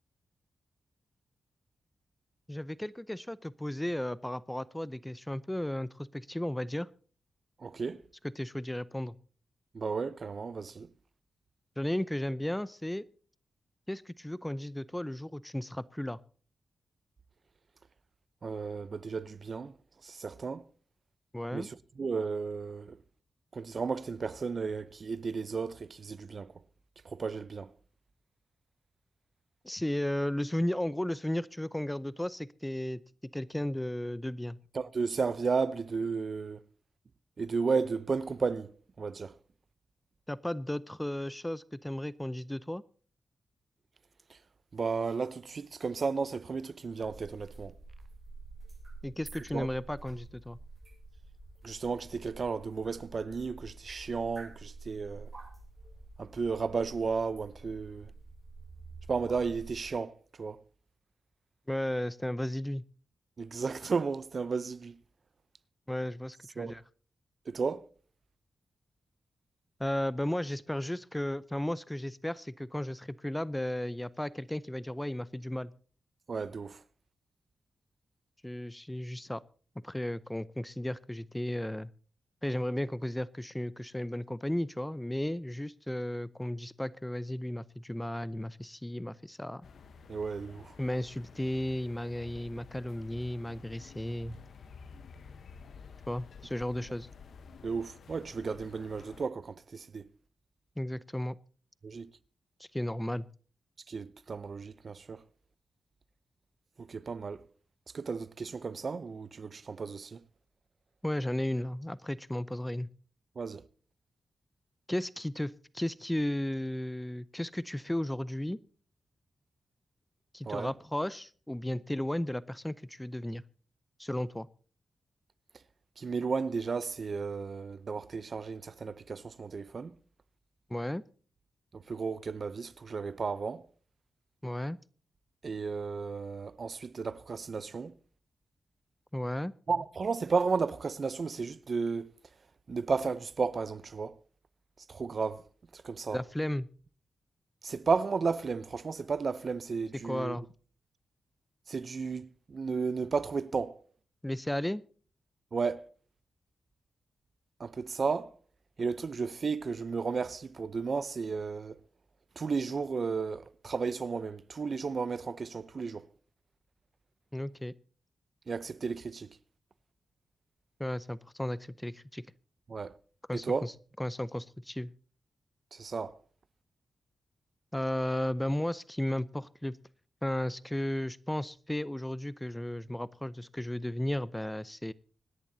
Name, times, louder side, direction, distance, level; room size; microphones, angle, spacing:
voice 1, 2.5-6.9 8.4-9.1 11.8-13.0 13.9-16.2 21.3-21.7 29.6-33.0 33.3-34.6 40.3-42.8 49.0-50.6 61.7-62.8 65.9-66.8 69.8-75.7 78.4-79.4 79.8-81.9 82.4-89.7 90.8-94.4 96.1-97.1 100.8-101.4 102.6-103.3 111.0-112.9 114.9-118.6 120.3-123.4 124.0-124.5 130.7-131.0 134.4-134.8 139.1-139.5 146.1-146.7 150.0-150.5 154.2-154.8 167.3-167.7 170.8-172.2 173.3-173.7 174.0-174.9 177.7-179.8 180.2-184.9, left 1 dB, 10° left, 0.6 m, -34 dB
voice 2, 7.6-8.0 9.7-10.9 18.4-19.7 20.0-20.6 21.5-23.0 23.5-26.5 27.0-27.7 34.7-36.6 37.4-38.7 39.0-39.3 44.7-47.7 49.5-49.7 51.6-55.3 56.2-58.1 59.1-60.6 63.4-64.9 66.6-66.7 67.5-67.9 76.3-76.8 90.1-90.7 97.6-100.0 101.8-102.1 103.9-105.2 106.8-107.4 107.9-110.2 113.4-113.6 120.5-120.7 126.0-129.9 131.7-133.6 135.4-137.9 139.7-142.1 142.7-144.2 144.9-145.4 145.7-146.2 147.6-150.4 151.7-153.8 155.5-155.9 157.6-158.3 158.8-161.8 162.4-166.1 168.5-169.3 172.7-172.9 173.3-173.7 175.7-176.2, right 5 dB, 55° right, 0.6 m, -33 dB
sound 1, 47.0-59.9, right 3 dB, 30° right, 7.4 m, -49 dB
sound 2, 89.6-99.3, left 5 dB, 75° left, 1.0 m, -51 dB
25.5 x 10.5 x 2.7 m
cardioid pair, 70°, 0 cm